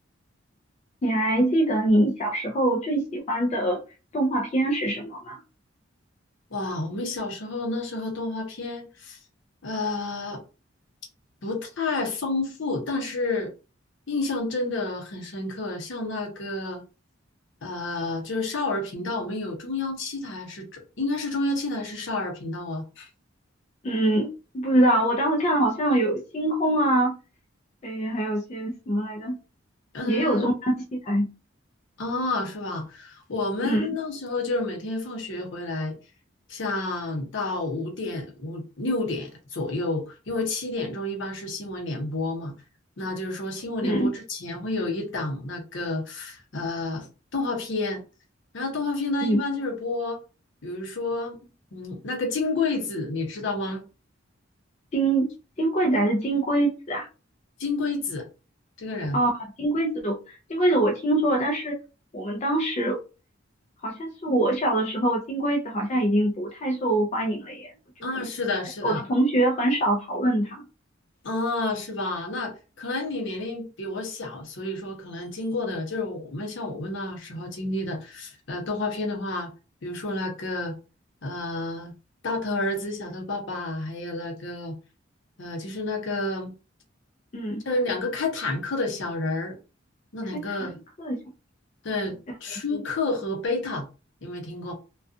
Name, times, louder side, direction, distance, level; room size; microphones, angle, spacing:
voice 1, 1.0-3.8 4.1-5.4 23.8-24.3 24.5-27.1 27.8-29.4 30.1-30.7 31.0-31.3 33.6-33.9 43.8-44.1 49.2-49.4 54.9-55.3 55.6-57.1 59.1-59.3 59.6-61.7 62.1-63.0 63.8-67.7 68.1-68.3 68.8-70.6 87.3-87.6 90.3-90.7 91.0-91.2 92.7-92.8, right 1 dB, 35° left, 0.4 m, -24 dB
voice 2, 6.5-9.2 9.6-10.4 11.4-13.5 14.1-16.8 17.6-23.1 29.9-30.4 32.0-35.9 36.5-42.5 43.0-48.0 48.5-50.2 50.6-51.4 51.7-53.8 57.6-58.2 58.8-59.2 68.0-69.0 71.2-72.5 72.8-79.5 79.8-80.7 81.2-81.9 82.2-84.8 85.4-86.5 87.7-89.5 90.1-90.8 91.8-93.9 94.2-94.7, left 2 dB, 65° left, 0.7 m, -30 dB
2.3 x 2.3 x 2.5 m
head